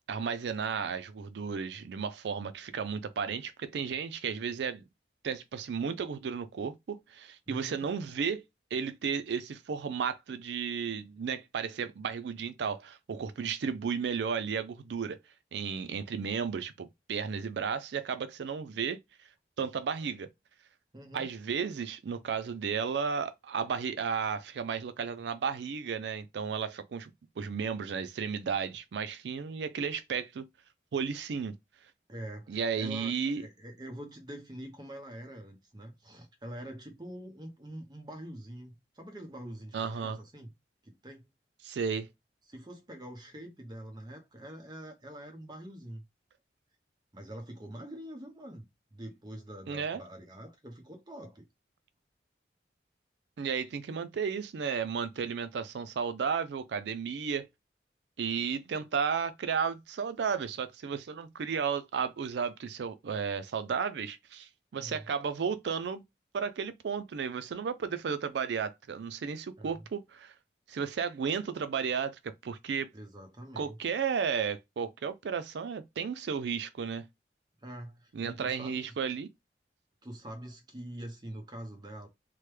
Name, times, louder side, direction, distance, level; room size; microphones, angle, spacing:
voice 1, 0.1-4.8 5.2-8.4 8.7-15.2 15.5-19.0 19.6-20.3 21.1-27.1 27.4-30.5 30.9-31.5 32.5-33.4 39.7-40.2 41.6-42.1 49.7-50.0 53.4-57.5 58.2-66.0 66.3-70.3 70.7-72.9 73.6-77.0 78.1-79.3, right 6 dB, 75° right, 0.4 m, -33 dB
voice 2, 7.5-7.9 20.9-21.3 32.1-40.5 40.8-41.3 42.5-46.0 47.1-51.5 64.8-65.1 69.6-69.8 72.9-73.8 77.6-79.0 80.0-82.1, right 1 dB, 25° right, 0.7 m, -45 dB
3.1 x 2.1 x 3.2 m
head